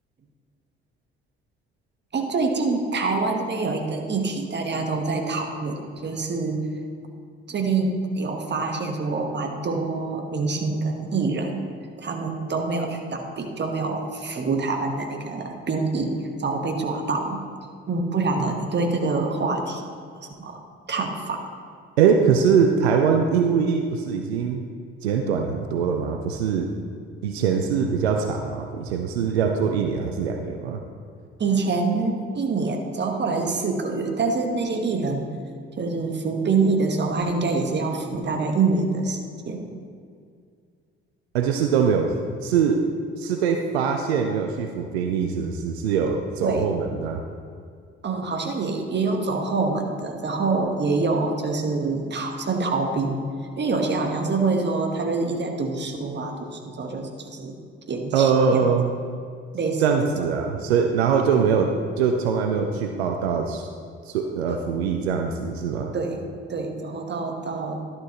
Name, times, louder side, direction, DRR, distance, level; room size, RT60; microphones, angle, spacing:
voice 1, 2.1-6.6 7.5-11.6 12.0-16.1 16.4-17.4 17.9-19.8 20.1-20.6 20.9-21.5 31.4-35.3 35.8-39.7 46.4-46.7 48.0-53.3 53.6-57.6 57.9-58.6 59.5-59.8 64.5-64.6 65.9-67.8, right 3 dB, 35° right, 3 dB, 1.2 m, -26 dB
voice 2, 22.0-24.7 25.0-26.7 27.2-30.8 41.3-42.1 42.4-42.8 43.2-47.2 58.1-58.9 59.8-63.7 64.1-65.9, right 6 dB, 80° right, 4 dB, 0.5 m, -22 dB
11.0 x 6.7 x 2.9 m, 2.2 s
figure-of-eight pair, 45°, 31 cm